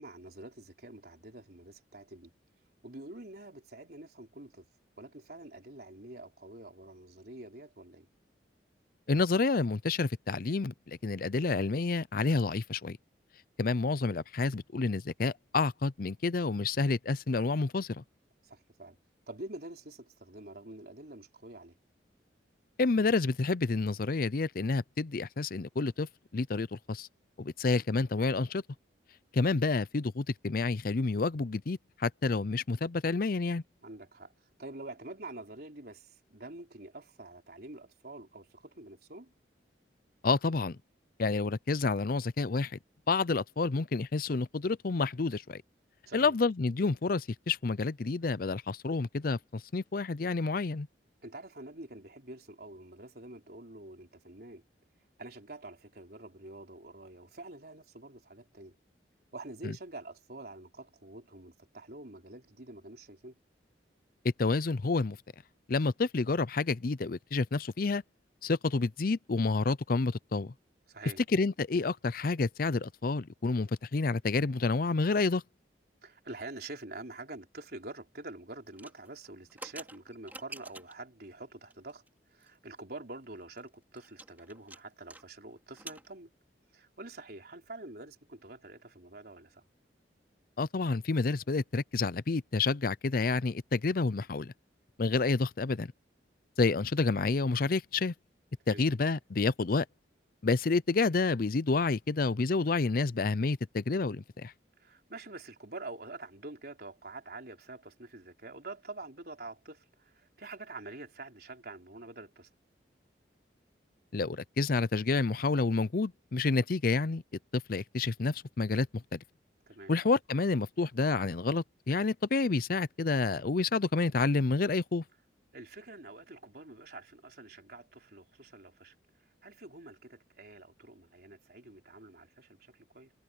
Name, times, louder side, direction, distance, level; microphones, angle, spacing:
voice 1, 0.0-2.3 2.8-4.7 5.0-8.1 18.4-19.0 19.3-21.7 33.8-34.3 34.6-39.3 46.1-46.3 51.2-54.6 55.2-58.8 59.3-63.4 70.9-71.2 76.0-82.0 82.3-86.3 86.7-89.6 98.7-98.9 104.8-112.5 119.7-119.9 125.5-128.9 129.4-133.1, right 2 dB, 55° right, 4.3 m, -47 dB
voice 2, 9.1-13.0 13.6-18.0 22.8-27.1 27.4-28.6 29.3-33.6 40.2-40.8 41.2-42.7 43.1-45.6 46.1-50.9 64.4-65.2 65.7-68.0 68.4-70.5 71.3-75.4 90.6-94.5 95.0-95.9 96.6-98.1 98.7-99.8 100.4-104.5 114.1-117.2 117.5-118.9 119.1-119.2 119.9-125.0, left 3 dB, 50° left, 0.6 m, -29 dB
sound 1, 78.7-81.1 81.7-82.1 82.4-82.5 82.8-82.9 83.2-85.2 85.5-86.1, right 2 dB, 10° right, 3.3 m, -48 dB
head